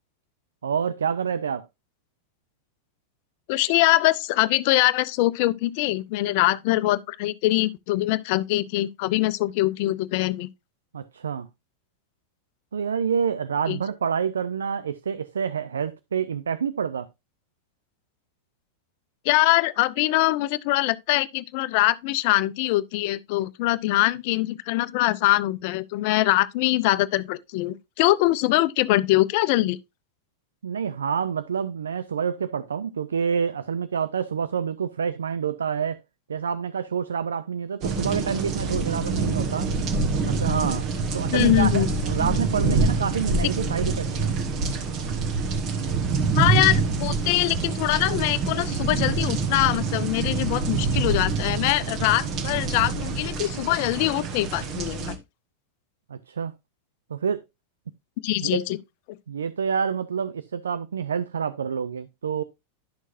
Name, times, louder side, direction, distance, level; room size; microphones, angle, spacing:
voice 1, 0.6-1.6 10.9-11.5 12.7-17.1 30.6-36.0 36.3-39.7 40.2-44.3 56.1-56.5 57.1-57.4 58.4-58.6 59.3-62.4, right 7 dB, 70° right, 0.4 m, -27 dB
voice 2, 3.5-10.5 13.7-13.8 19.2-29.8 41.3-41.9 46.3-55.1 58.2-58.8 59.1-59.2, left 18 dB, 45° left, 0.4 m, -23 dB
sound 1, 37.8-55.2, right 4 dB, 35° right, 1.2 m, -26 dB
11.0 x 6.3 x 2.6 m
figure-of-eight pair, 90°, 0 cm